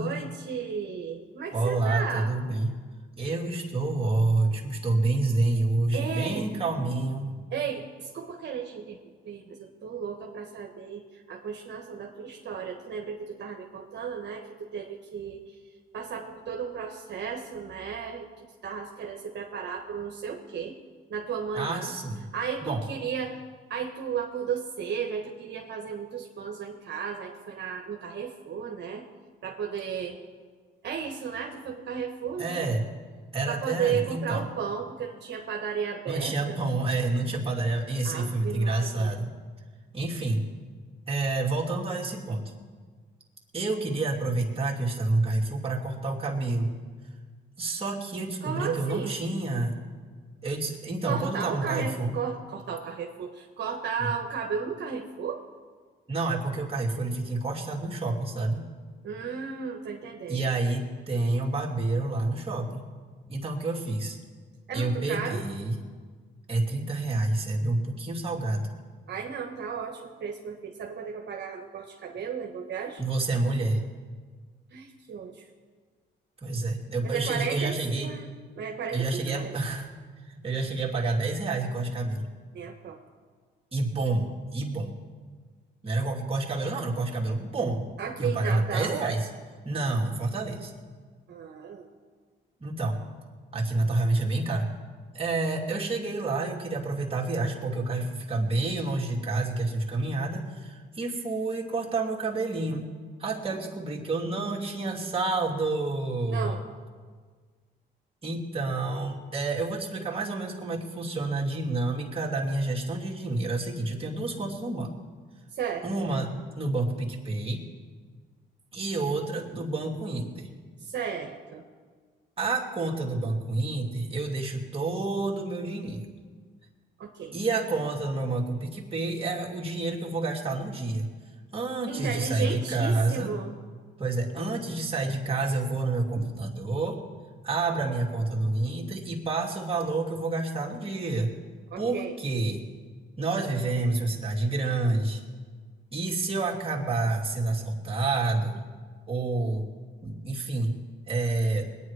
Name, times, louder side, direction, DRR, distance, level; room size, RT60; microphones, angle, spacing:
voice 1, 0.0-2.3 5.9-6.5 7.5-9.0 9.2-15.5 15.9-20.8 21.1-21.9 22.3-23.4 23.7-29.1 29.4-30.2 30.8-32.7 33.5-36.6 38.0-39.2 48.4-49.2 51.0-55.5 59.0-60.5 64.7-65.4 69.1-73.0 74.7-75.4 77.0-78.3 78.6-79.5 82.5-83.0 88.0-89.0 91.3-91.9 106.3-106.6 115.5-116.1 120.8-121.6 127.0-127.3 131.9-133.5 141.7-142.1, right 7 dB, 60° right, 2 dB, 1.3 m, -34 dB
voice 2, 1.5-2.7 3.2-7.4 21.5-22.2 22.6-22.8 32.4-32.8 33.3-34.5 36.1-39.3 39.9-40.5 41.1-42.4 43.5-46.7 47.6-49.8 50.4-52.2 54.0-54.1 56.1-58.6 60.3-62.8 63.3-64.2 64.7-65.7 66.5-68.7 73.0-73.8 76.4-78.1 78.9-79.9 80.3-82.3 83.7-84.9 85.8-87.9 88.2-89.3 89.6-90.7 92.6-93.0 93.5-94.7 95.1-102.9 103.2-106.6 108.2-114.9 115.8-117.6 118.7-120.5 122.4-126.1 127.3-131.1 131.5-133.3 134.0-137.0 137.4-141.3 141.8-142.6 143.2-145.2 145.9-148.6 149.1-149.7 150.0-150.8 151.1-151.7, right 2 dB, 30° right, -2 dB, 2.6 m, -28 dB
21.0 x 9.5 x 4.8 m, 1.5 s
cardioid pair, 90°, 20 cm